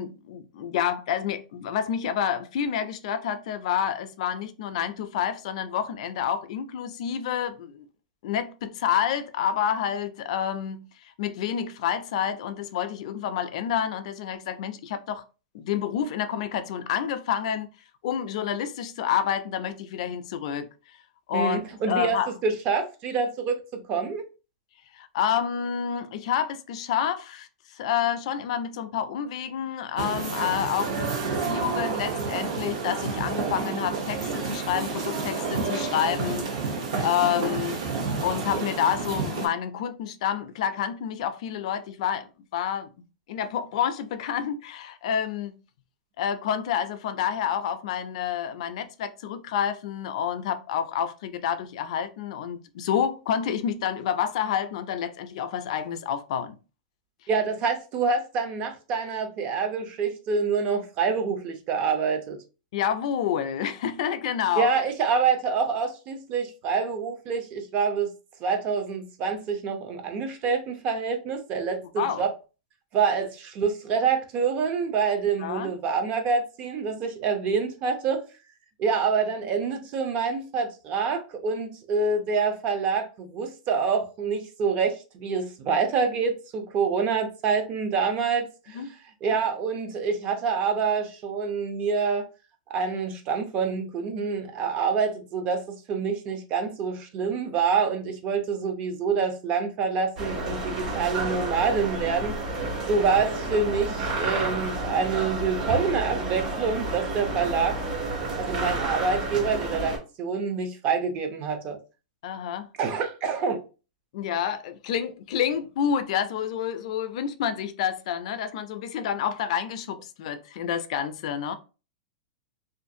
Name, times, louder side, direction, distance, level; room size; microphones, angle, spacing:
voice 1, 0.0-7.9 8.2-10.8 11.2-15.2 15.5-17.7 18.0-20.7 21.3-21.6 21.9-22.3 24.9-31.1 31.4-37.8 38.2-42.3 42.5-42.9 43.3-45.5 46.2-56.5 62.7-64.7 72.0-72.3 75.4-75.7 88.7-88.9 112.2-112.7 114.1-121.5, left 9 dB, 55° left, 0.3 m, -28 dB
voice 2, 21.3-24.2 57.3-62.4 64.6-68.1 68.4-72.3 72.9-78.2 78.8-88.8 89.2-92.2 92.7-102.3 102.9-107.8 108.4-111.8 112.8-113.6, right 5 dB, 30° right, 0.4 m, -26 dB
sound 1, 30.0-39.5, right 4 dB, 65° right, 0.7 m, -30 dB
sound 2, 100.2-110.0, right 2 dB, 80° right, 1.4 m, -30 dB
2.5 x 2.5 x 2.5 m
supercardioid pair, 155°, 4 cm